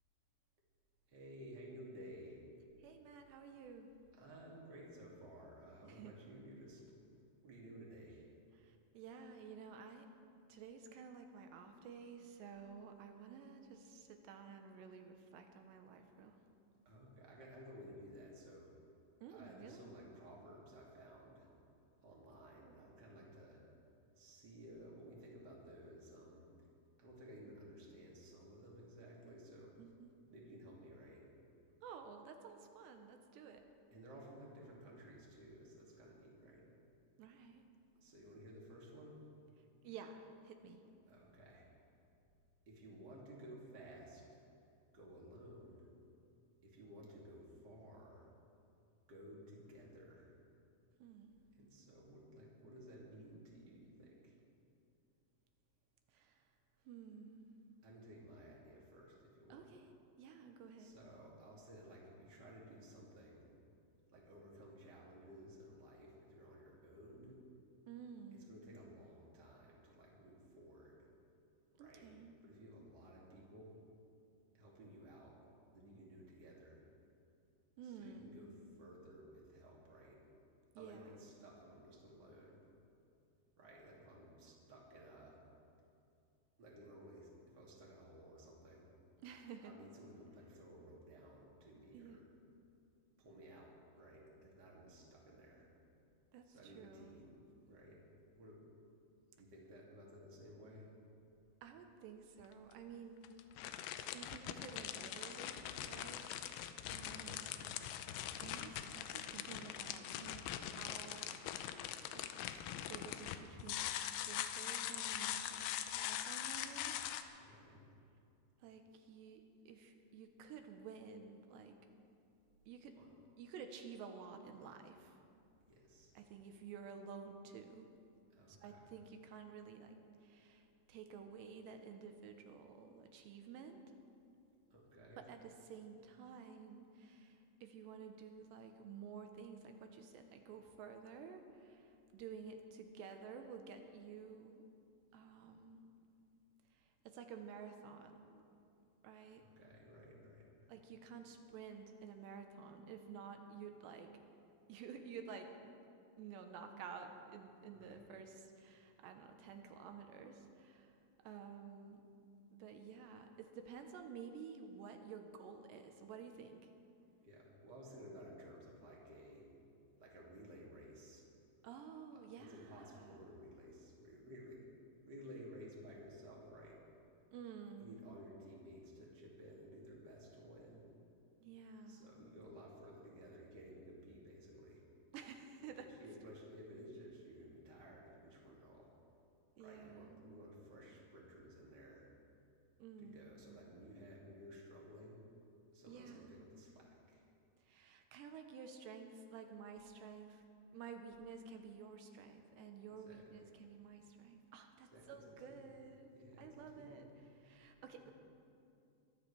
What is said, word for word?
Hey, how you doing today? Hey Matt, how are you? I'm great so far. Uh, what about you? You just, what are you doing today? Yeah, you know, I today's kind of like my off day, so I want to just sit down and really reflect on my life, real. Okay, I got, I got a way to do that. So, uh, Mm, there's really? some like proverbs I found online, and I'd kind of like to see uh, what we think about those. Um, I don't think I even understand some of them exactly, so Mm-hmm. maybe you can help me, right? Oh, that sounds fun. Let's do it. And they're all from like different countries too, so that's kind of neat, right? Right. So, you want to hear the first one? Yeah, hit me. Okay. If you want to go fast, go alone. If you want to go far, go together. Hmm. And so, what, like, what does that mean to you? You think? Hmm. I can tell you my idea first if you want. Okay. Yeah, go ahead. So I'll say that like if you try to do something like overcome challenges in life, if you're on your own, it's Mm. going to take a long time to like move forward, right? Okay. But if you have a lot of people helping you out, then you can do it together. So you can go Hmm. further with help, right? I like Yeah. being stuck when I'm just alone, right? Like if I'm stuck in a, like literally, if I was stuck in a hole or something, I need someone to like throw a rope down to me or Yeah, pull me out, right? If not, I'm just stuck in there. So that's I need a true. team, right? What do you think that about that the same way? I would think so. I mean, you think of it in others, right? Um, And I was also thinking about, you know, how the difference between sisters and cousins. Like you, if you could win, like you could you could achieve a lot in life. Yes. I think if you're alone too. So I Okay. think you can't really like take away that individual achievement. Okay. But at the same time, if you want to do like more things, like what you said, like go further, doing it together will get you. Um, it's like a marathon, right? Okay. Right. Right. Like you can't sprint in a marathon. If not, you'd like you you'd like you know knock out in, in the first I don't know ten kilometers. Um, but yeah, it depends on maybe what your goal is. What do you think? Yeah. Well, I was thinking about it in terms of like a like a relay race. Oh Uh, yeah. it's impossible to relay relay relay race by yourself, right? You need Mm. all your teammates to chip in and do their best to win. Yeah. So you go a lot further together. You can't even compete basically. But you get much if it is just you're gonna be tired of each one all. Right? You Yeah. want you want fresh sprinters in there to Mm. go. So like when you have when you're struggling, someone's Yeah. gonna pick up the slack. Kind of like your strengths, like my strength. My weakness can be your strength, and your Exactly. weakness can be my strength. Oh, that's so Exactly. Exactly. good. Yeah, I it's love it. Okay,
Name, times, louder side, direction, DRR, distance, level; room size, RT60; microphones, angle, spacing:
voice 1, 1.1-2.4 4.2-6.8 7.4-8.3 16.8-18.7 19.3-21.5 22.0-23.6 24.1-26.7 27.0-29.8 30.3-31.2 33.9-36.7 38.0-39.2 41.1-41.7 42.7-44.4 44.9-45.8 46.6-48.3 49.1-50.3 51.6-54.3 57.8-59.7 60.8-63.5 64.1-67.4 68.5-71.1 71.7-72.1 72.4-73.8 74.5-75.4 75.7-76.9 78.0-80.2 80.7-82.7 83.6-85.4 86.6-88.9 89.6-92.2 93.2-95.7 96.5-98.0 98.3-98.7 99.4-100.9 107.2-107.5 117.4-118.0 123.0-123.1 125.7-126.2 128.3-128.9 134.7-135.2 149.4-150.7 157.7-157.9 167.2-169.4 170.0-171.3 172.4-174.6 175.0-176.8 177.8-180.8 181.9-184.8 185.6-188.9 189.5-192.1 193.0-195.2 195.7-197.2 203.0-203.5 204.9-205.0 205.5-205.6 206.1-207.0 208.1-208.2, equal, 30° right, -3 dB, 2.4 m, -56 dB
voice 2, 2.8-3.9 5.8-6.2 8.6-10.1 10.5-16.4 19.2-19.8 22.6-22.9 29.8-30.1 31.8-33.6 37.2-37.6 39.8-40.8 51.0-51.3 56.1-56.6 56.9-57.5 59.5-59.9 60.2-61.0 67.9-68.5 71.8-72.3 77.8-78.4 80.8-81.3 89.2-89.7 91.9-92.2 96.3-97.3 101.6-103.4 104.1-106.3 106.9-107.5 107.9-108.1 108.4-111.8 112.1-117.1 118.6-121.7 122.7-122.9 123.4-125.2 126.1-127.9 128.5-133.8 135.2-144.6 145.1-145.8 146.7-148.4 149.0-149.4 150.7-154.1 154.7-155.7 156.2-162.0 162.5-166.7 171.6-173.2 177.3-178.0 181.4-182.1 185.1-185.9 189.6-190.3 192.8-193.3 195.9-196.5 197.6-200.4 200.7-206.1 206.4-208.1, right 6 dB, 85° right, 5 dB, 3.1 m, -53 dB
sound 1, 102.4-102.5 103.2-117.2, left 11 dB, 85° left, 2.9 m, -43 dB
22.5 x 15.5 x 3.3 m, 2.5 s
omnidirectional pair, 5.0 m